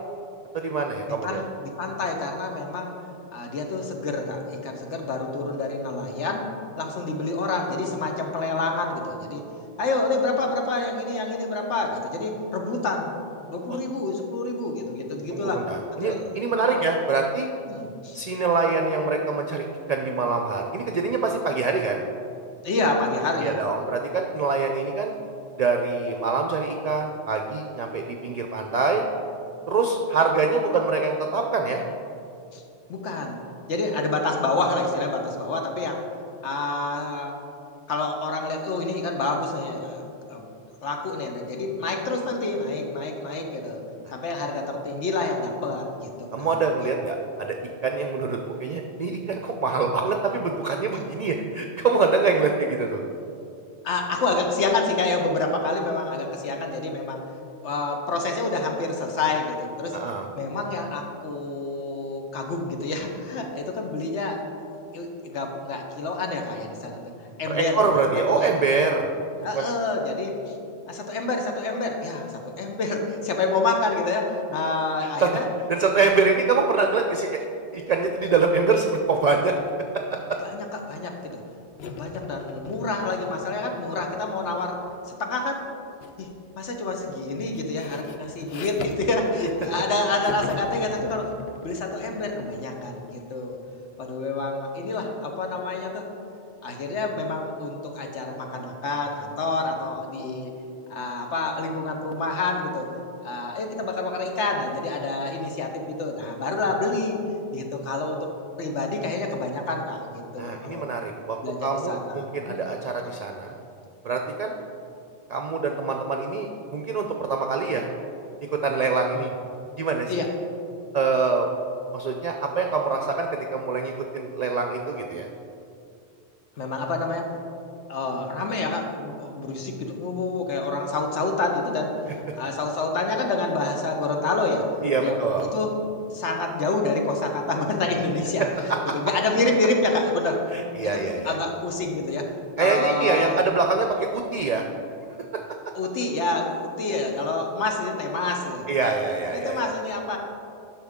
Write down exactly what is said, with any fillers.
Atau di mana ya Di kamu pan lihat? di pantai karena memang, eee, dia tuh seger, Kak, ikan seger baru turun dari nelayan, langsung dibeli orang. Jadi semacam pelelangan gitu. Jadi, "Ayo ini berapa berapa, yang ini yang ini berapa?" Gitu. Jadi rebutan, dua puluh ribu, sepuluh ribu gitu, Oh, gitu-gitulah. nah, ini Betul. ini menarik ya. Berarti Mhm. si nelayan yang mereka mencari ikan di malam hari, ini kejadiannya pasti pagi hari kan? Iya, pagi hari. Iya dong. Berarti kan nelayan ini kan dari malam cari ikan, pagi nyampe di pinggir pantai, terus harganya bukan mereka yang tetapkan ya? Bukan. Jadi ada batas bawah lah istilahnya batas bawah, tapi yang eee, kalau orang lihat, "Oh ini ikan bagus nih, eee, laku nih." Nah, jadi naik terus nanti, naik naik naik gitu. Sampai harga tertinggi lah yang dapat gitu, Kamu Kak. ada ngeliat nggak ada ikan yang menurutmu kayaknya ini ikan kok mahal banget tapi bentukannya begini ya? Kamu ada nggak yang ngeliat kayak gitu tuh? Ah, aku agak kesiangan sih, kayak beberapa kali memang agak kesiangan. Jadi memang, eee, prosesnya udah hampir selesai gitu. Terus Heeh. memang yang aku kagum gitu ya, itu kan belinya i nggak nggak kiloan ya, Kak, ya di sana tuh. Per Ember ekor berarti ya? Oh heeh, ember. Bukan. heeh, jadi, ah, satu ember satu ember, ya satu ember, siapa yang mau makan gitu ya. Nah, Sat- akhirnya Dan satu ember ini kamu pernah lihat nggak sih ikannya tuh di dalam ember seberapa banyak? banyak, Kak, banyak gitu. Banyak dan murah lagi, masalahnya kan murah, kita mau nawar setengah kan, ih masa cuma segini gitu ya, harus dikasih duit gitu ya. Ada ada rasa katanya tapi kalau beli satu ember kebanyakan gitu. Waduh memang inilah apa namanya tuh, akhirnya memang untuk acara makan-makan kantor atau di eee, apa lingkungan perumahan gitu, eee, "Eh kita bakar-bakar ikan." Nah, jadi ada inisiatif gitu. Nah, barulah beli gitu. Kalau untuk pribadi kayaknya kebanyakan, Kak, gitu. Nah, ini Kalau menarik. Waktu belanja di kamu sana. mungkin ada acara di sana, berarti kan kamu dan teman-teman ini mungkin untuk pertama kali ya ikutan lelang ini. Gimana sih? Iya. Eh, maksudnya apa yang kamu rasakan ketika mulai ngikutin lelang itu gitu ya? Memang apa namanya, eee, rame ya, Kak, berisik gitu, wuh kayak orang saut-sautan gitu dan, eee, saut-sautannya kan dengan bahasa Gorontalo ya, Iya yang betul. itu sangat jauh dari kosakata bahasa Indonesia gitu, nggak ada mirip-miripnya, Kak, bener. Iya Jadi iya iya. agak pusing gitu ya. Kayaknya ini ya yang Eee, ada belakangnya pakai uti ya? uti ya uti ya, kalau mas itu teh mas gitu. Iya iya iya Itu iya. Mas ini apa?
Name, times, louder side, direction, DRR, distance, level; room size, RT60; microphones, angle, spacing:
voice 1, 0.5-1.4 15.3-17.5 18.1-22.0 23.4-25.1 25.6-29.0 29.7-31.8 44.0-44.1 46.3-47.6 47.8-53.0 59.9-60.3 67.5-69.1 69.5-69.7 75.0-75.4 75.7-77.4 77.7-79.5 80.3-80.4 110.4-113.6 114.0-114.5 115.3-117.9 118.5-119.3 119.8-120.2 120.9-121.5 121.9-125.3 134.8-135.5 140.5-141.4 142.6-144.7 148.7-149.7, right 4 dB, 55° right, 3 dB, 0.4 m, -25 dB
voice 2, 1.2-2.9 3.3-6.4 6.8-9.4 9.8-15.6 15.9-16.3 16.6-16.8 17.7-18.2 22.6-23.6 32.5-32.6 32.9-33.4 33.7-36.0 36.4-37.4 37.9-40.0 40.3-40.5 40.8-43.8 44.1-46.6 53.8-57.2 57.6-60.0 60.3-64.4 64.9-67.0 67.4-67.8 68.3-68.5 69.4-70.5 70.9-75.5 80.4-81.4 81.8-84.8 85.2-85.6 86.2-86.3 86.6-91.3 91.6-93.6 94.0-96.0 96.6-100.5 100.9-102.9 103.2-105.7 106.0-107.2 107.5-108.2 108.6-111.0 111.4-112.6 119.1-119.3 120.1-120.3 126.6-127.2 127.9-134.6 135.0-135.7 136.1-138.5 138.9-140.4 140.8-142.3 142.6-143.4 145.7-148.7 149.3-150.2, left 3 dB, 85° left, 3 dB, 1.2 m, -27 dB
sound 1, 81.8-85.1 86.0-86.3 86.7-89.9 90.2-93.8, left 5 dB, 70° left, 0.8 m, -40 dB
10.0 x 6.0 x 3.6 m, 2.6 s
omnidirectional pair, 1.2 m